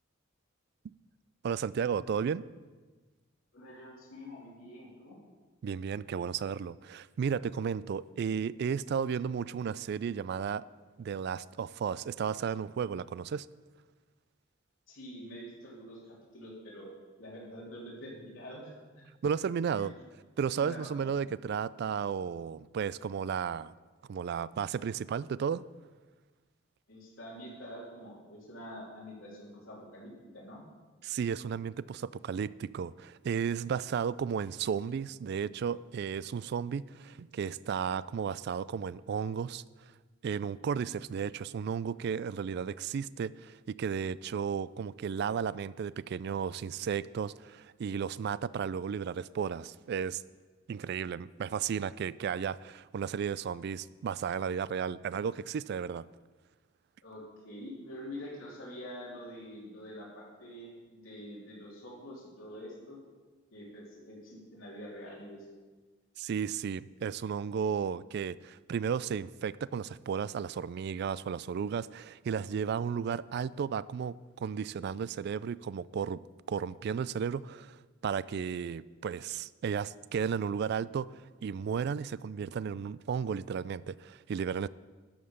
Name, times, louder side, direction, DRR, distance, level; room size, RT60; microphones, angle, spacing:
voice 1, 1.4-2.5 5.6-10.6 11.0-13.5 19.2-19.9 20.4-23.7 24.1-25.6 31.0-39.6 40.2-50.2 50.7-56.1 66.2-76.2 76.5-77.8 78.0-84.7, right 7 dB, 55° right, 19 dB, 0.3 m, -34 dB
voice 2, 3.5-5.2 14.9-16.9 17.2-19.0 19.7-19.9 20.5-21.0 26.9-30.6 57.0-63.0 63.5-65.5, equal, 85° left, -4 dB, 3.3 m, -46 dB
12.5 x 5.6 x 6.7 m, 1.3 s
head